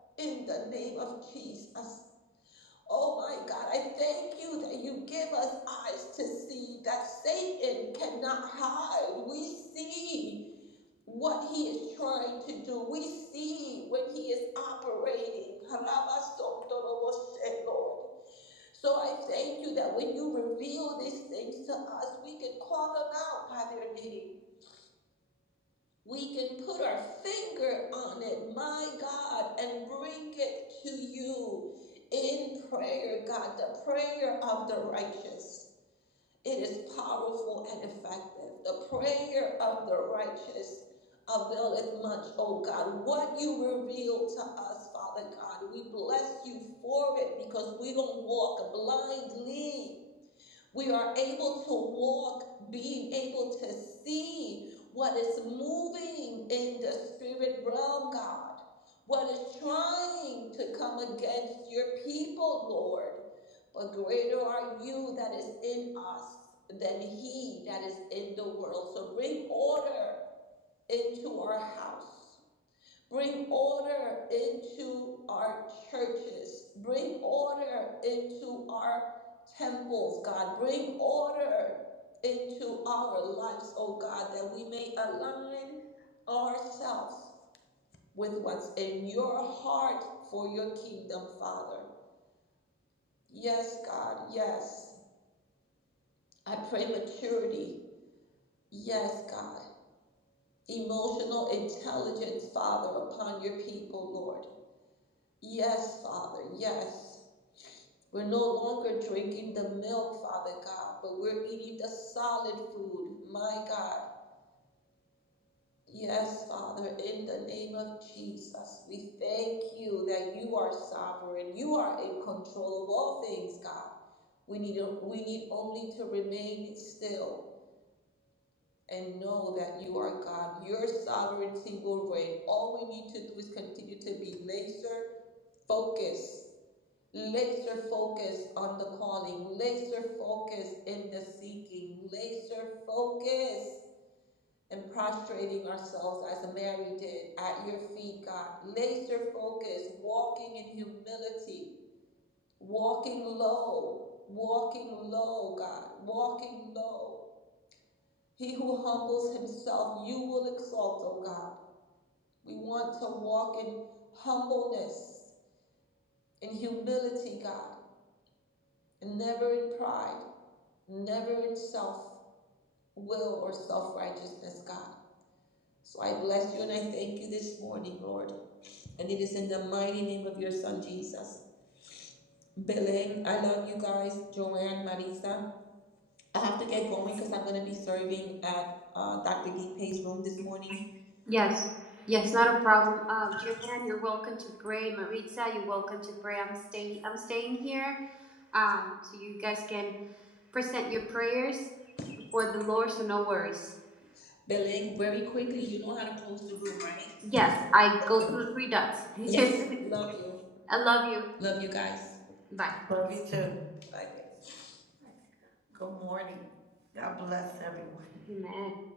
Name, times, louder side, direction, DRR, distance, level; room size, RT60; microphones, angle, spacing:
voice 1, 0.2-2.0 2.5-10.4 11.1-18.0 18.3-24.4 24.6-24.8 26.1-31.7 32.1-35.6 36.4-40.8 41.3-49.9 50.4-54.6 54.9-58.6 59.1-63.1 63.7-66.3 66.7-70.3 70.9-72.1 72.8-81.8 82.2-85.8 86.3-87.3 88.1-91.8 93.3-94.8 96.5-97.8 98.7-99.7 100.7-104.4 105.4-107.2 107.6-107.8 108.1-114.1 115.9-123.9 124.5-127.4 128.9-135.1 135.7-136.4 137.1-143.7 144.7-151.7 152.6-157.2 158.4-161.6 162.4-163.8 164.1-165.0 166.4-167.7 169.0-170.2 170.9-172.1 173.0-174.9 175.9-178.4 178.6-181.4 181.8-182.1 182.6-185.5 186.3-190.8 193.3-193.7 196.7-196.9 202.0-202.2 204.2-207.2 208.2-208.4 209.3-210.4 211.4-212.1 213.3-213.5 213.9-214.8, left 2 dB, 55° left, 4 dB, 1.0 m, -35 dB
voice 2, 191.3-191.7 192.1-194.4 194.6-197.9 198.5-199.9 200.5-201.6 202.3-203.7 207.2-209.5 210.7-211.2 212.5-212.7 218.3-218.7, equal, 5° right, 1 dB, 0.9 m, -29 dB
voice 3, 212.9-213.5 215.0-215.1 215.7-216.5 216.9-218.3, right 2 dB, 65° right, 3 dB, 1.1 m, -37 dB
11.0 x 5.7 x 2.3 m, 1.2 s
head